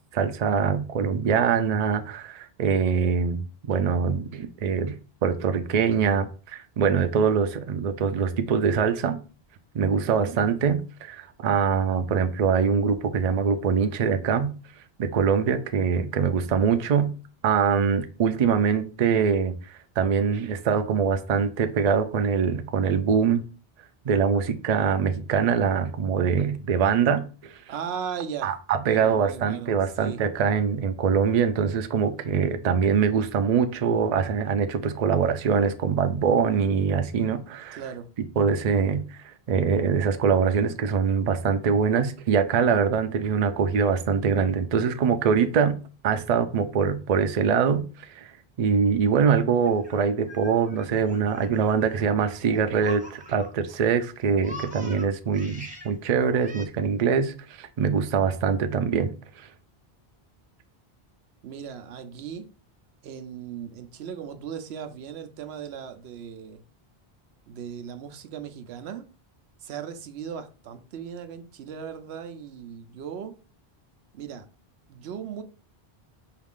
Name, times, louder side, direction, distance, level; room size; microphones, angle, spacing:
voice 1, 0.1-9.2 9.7-14.5 15.0-17.1 17.4-19.6 20.0-23.4 24.0-27.6 28.4-37.8 38.4-39.1 39.5-48.3 48.6-59.5, right 6 dB, 55° right, 0.5 m, -23 dB
voice 2, 10.0-10.4 27.7-28.5 28.9-30.2 37.7-38.1 61.4-62.5 63.0-66.6 67.5-69.1 69.6-73.3 74.1-74.5 74.9-75.4, right 7 dB, 85° right, 0.8 m, -37 dB
Laughter, 49.6-53.7 54.0-55.9 56.4-56.7, left 1 dB, 10° right, 0.7 m, -44 dB
4.7 x 2.4 x 3.5 m
omnidirectional pair, 1.0 m